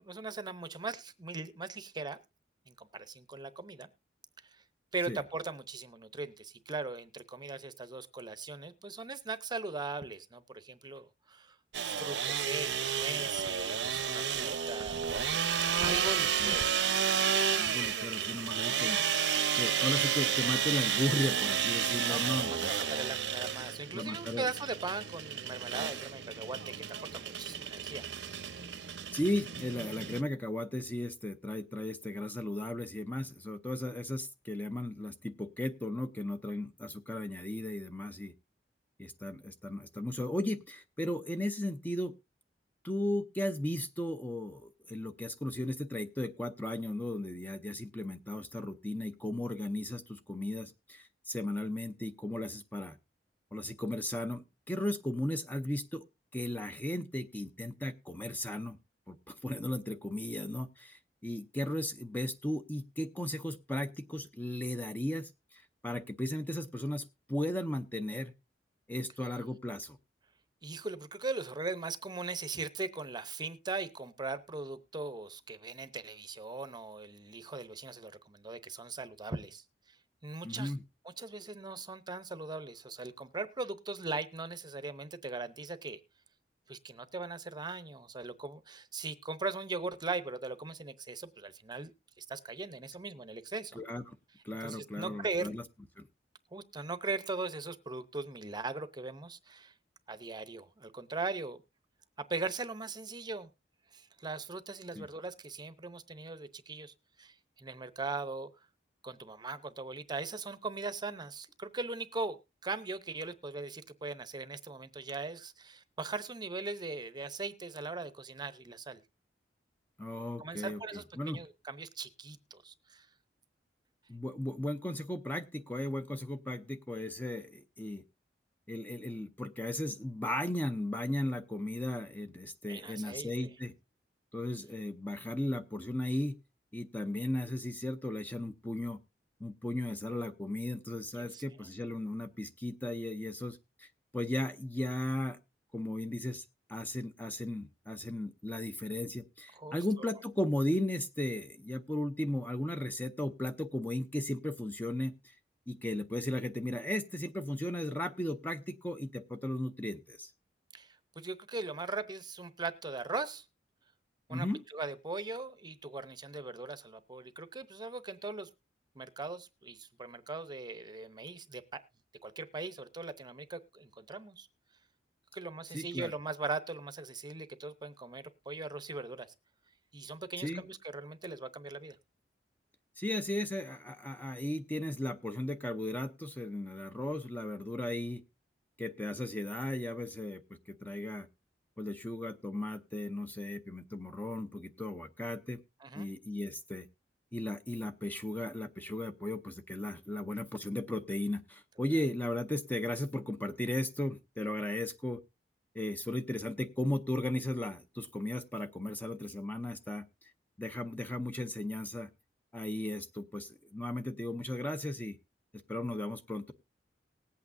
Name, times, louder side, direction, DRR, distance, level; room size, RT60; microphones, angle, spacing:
voice 1, 0.0-2.2 2.7-3.9 4.4-4.6 4.9-15.0 15.8-16.7 22.1-26.7 27.1-28.1 70.6-80.0 80.2-80.7 81.2-86.0 86.7-91.9 92.2-93.8 94.6-95.5 96.5-99.7 100.1-101.6 102.3-103.5 103.9-108.5 109.0-112.4 112.6-119.0 120.4-123.1 132.7-133.3 141.1-141.4 149.5-150.1 160.7-163.4 164.3-168.5 169.0-171.8 172.2-174.5 175.3-179.3 179.9-182.0 195.8-196.1, right 3 dB, 25° right, 12 dB, 0.7 m, -40 dB
sound 1, 11.7-30.2, right 8 dB, 80° right, 0.8 m, -31 dB
voice 2, 17.5-19.0 19.5-22.7 23.9-24.5 29.1-38.3 39.0-42.1 42.8-53.0 53.5-56.0 56.3-58.8 59.1-68.3 68.9-70.0 80.4-80.8 93.7-94.2 94.4-95.6 96.0-96.1 104.9-105.1 120.0-121.4 124.1-128.0 128.7-133.7 134.3-136.3 136.7-139.0 139.4-145.4 145.7-146.4 146.7-155.4 155.7-160.3 164.3-164.6 175.7-176.1 180.4-180.6 183.0-188.2 188.8-190.4 190.7-191.3 191.8-195.6 195.9-196.9 197.3-205.2 205.7-210.3 210.6-212.1 212.5-215.2 215.7-216.5, left 1 dB, 10° left, 8 dB, 0.6 m, -36 dB
19.5 x 8.5 x 2.6 m, 0.26 s
head